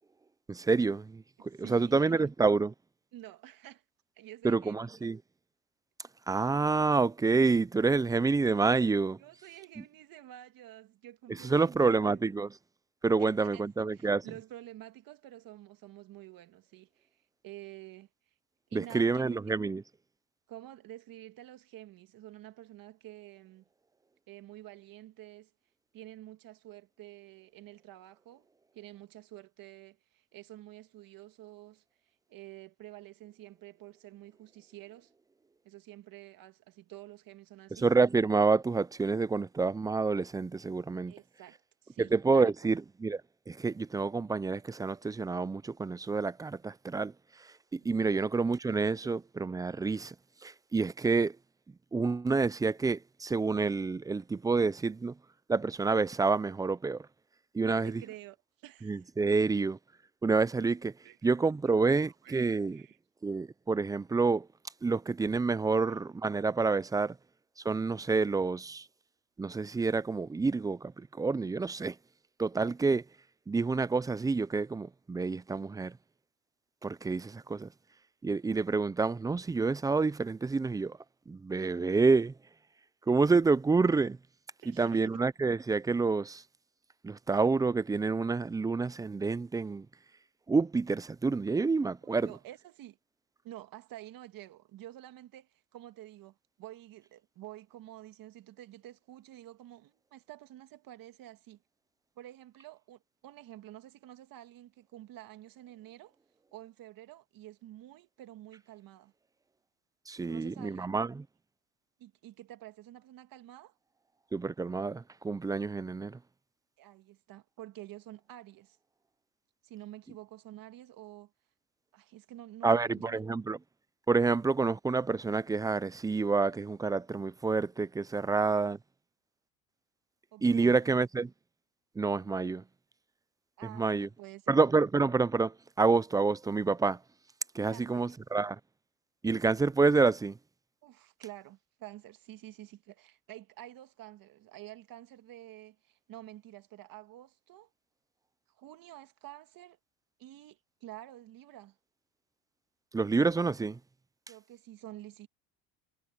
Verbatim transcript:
¿En serio? O sea, tú también eres Sí, Tauro. no, yo soy Pero ¿cómo Géminis. así? Ah, ok, tú eres el Gemini de mayo. Yo soy el Géminis de mayo, yo Esos cumplo son los con... problemáticos. Pero cuéntame, cuéntame qué hacen. Los problemáticos, pero somos, somos muy buenos, sí. Eh, y nada, Descríbeme los que, Géminis. ¿cómo describirte a los Géminis? Son una persona que mm, eh, muy valientes, tienen mucha suerte en el trabajo, tienen mucha suerte, eh, son muy estudiosos, eh, prevalecen siempre por ser muy justicieros. Eso siempre, as- así todos los Géminis son Eso así. reafirmaba tus acciones de cuando estabas más adolescente, seguramente. Exacto, ¿Qué sí, te puedo total. decir? Mira, es que yo tengo compañeras que se han obsesionado mucho con eso de la carta astral. Y, y mira, yo no creo mucho en eso, pero me da risa. Y es que una decía que según el, el tipo de signo, la persona besaba mejor o peor. Y No una vez te dijo, creo. en serio, una vez salió y que yo comprobé que, que, por ejemplo, los que tienen mejor manera para besar son, no sé, los, no sé si era como Virgo, Capricornio, yo no sé. Total que dijo una cosa así, yo quedé como, ve, y esta mujer, ¿por qué dice esas cosas? Y, y le preguntamos, no, si yo he besado diferentes signos, y yo, bebé, ¿cómo se te ocurre? Y también una que decía que los, los Tauro que tienen una luna ascendente en Júpiter, Saturno, ya yo ni me No, acuerdo. eso sí, no, hasta ahí no llego. Yo solamente, como te digo, voy, eh, voy como diciendo, si tú te, yo te escucho y digo como, "Mm, esta persona se parece así". Por ejemplo, un, un ejemplo, no sé si conoces a alguien que cumpla años en enero o en febrero y es muy, pero muy calmada. Sí, ¿Conoces a mi alguien? mamá, ¿Y, y qué te parece? ¿Es una persona calmada? súper calmada, cumpleaños en enero. Ahí está, porque ellos son Aries. Si no me equivoco, son Aries o... Ay, es que no, no A sé ver, y mucho por de... ejemplo, por ejemplo, conozco una persona que es agresiva, que es un carácter muy fuerte, que es cerrada. Ok, ¿Y Libra qué mes es? No, es mayo. Es ah, mayo. puede ser. Perdón, per- perdón, perdón, perdón. Agosto, agosto, mi papá, que es así como Cáncer. cerrada. Y el cáncer puede ser así. Uf, claro, cáncer, sí, sí, sí, sí. cla- Hay, hay dos cánceres. Hay el cáncer de... No, mentira, espera, agosto, junio es cáncer y, claro, es Libra. Los Libras son así. Creo que sí son Lisi.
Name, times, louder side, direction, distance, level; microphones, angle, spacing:
voice 1, 0.5-2.7 4.4-5.2 6.3-9.2 11.4-12.5 13.0-14.2 18.7-19.8 37.8-41.1 42.0-43.2 43.5-47.1 47.7-50.1 50.4-51.4 51.9-55.1 55.5-57.1 57.5-58.0 58.8-59.8 60.2-60.9 61.2-62.8 63.2-64.5 64.8-67.1 67.6-68.8 69.4-72.0 72.4-73.0 73.5-75.9 76.8-77.7 78.2-81.0 81.3-82.3 83.1-84.2 84.8-86.4 87.0-89.9 90.5-92.3 110.1-111.2 114.3-116.2 122.6-123.6 124.1-128.8 130.4-131.3 132.0-132.6 133.7-134.1 134.5-137.0 137.5-138.6 139.2-140.4 152.9-153.8, right 4 dB, 10° right, 0.4 m, -28 dB
voice 2, 1.4-2.3 3.1-3.8 4.2-5.1 9.2-12.3 13.2-18.1 18.7-19.4 20.5-23.6 24.3-25.5 25.9-28.5 28.7-31.8 32.3-35.1 35.6-37.9 41.1-42.5 47.8-48.3 57.6-59.1 61.0-61.3 61.7-61.9 62.2-63.0 65.7-66.0 84.6-85.0 92.0-93.0 93.4-101.6 102.2-106.2 106.5-109.1 110.3-110.9 112.0-113.7 116.8-118.8 119.6-121.3 121.9-123.2 128.2-128.6 130.3-130.8 133.6-134.6 137.7-138.1 140.8-147.7 148.6-149.8 150.2-151.8 154.3-155.3, right 14 dB, 55° right, 1.9 m, -49 dB
supercardioid pair, 115°, 40 cm